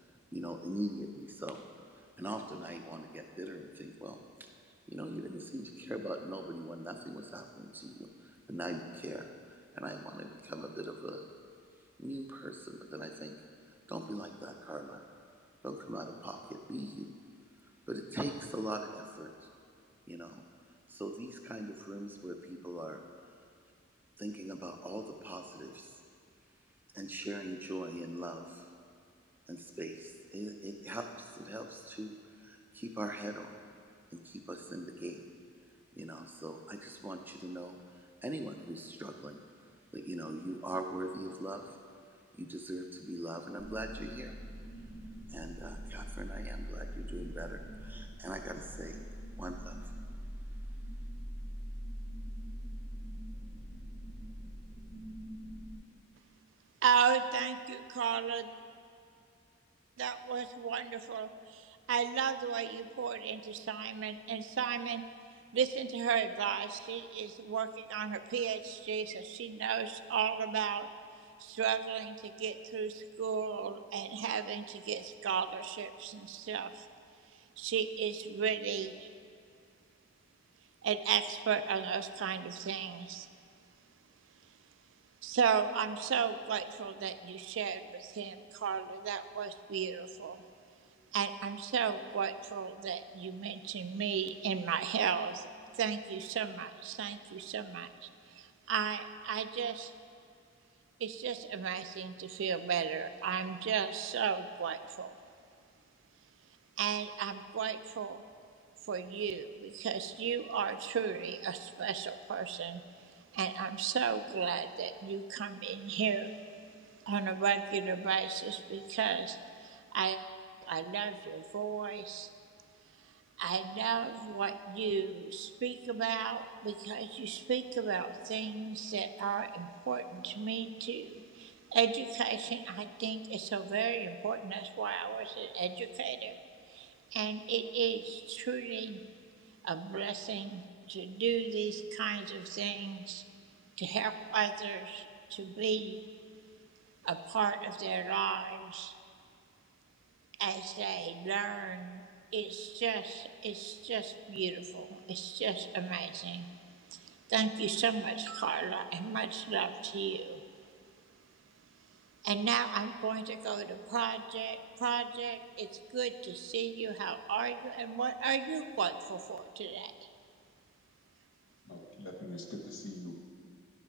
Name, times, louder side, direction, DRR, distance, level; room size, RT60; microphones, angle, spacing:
voice 1, 0.3-1.6 1.9-4.5 4.9-11.2 12.0-13.3 13.7-15.0 15.6-17.1 17.6-19.5 20.1-20.4 20.9-23.0 24.2-25.9 26.9-28.7 29.5-33.6 34.1-35.3 35.9-39.4 39.9-41.8 42.1-44.3 45.3-49.0 49.4-49.9, right 1 dB, 10° right, 4 dB, 0.4 m, -42 dB
sound 1, 43.6-55.7, equal, 50° left, 1.5 m, -43 dB
voice 2, 56.8-58.6 60.0-61.6 61.9-65.0 65.5-70.9 71.4-76.9 77.6-79.1 80.8-83.3 85.2-90.4 91.1-95.5 95.7-99.9 101.0-105.1 106.8-108.2 108.9-112.8 113.3-116.3 117.1-120.2 120.6-122.3 123.4-136.4 136.7-139.0 139.6-143.2 143.8-146.0 147.0-148.9 150.4-152.0 152.3-156.5 156.9-160.4 162.2-170.1, right 7 dB, 75° right, 12 dB, 0.4 m, -34 dB
voice 3, 171.6-173.1, left 1 dB, 80° left, 2 dB, 1.0 m, -44 dB
10.5 x 6.0 x 4.5 m, 2.4 s
head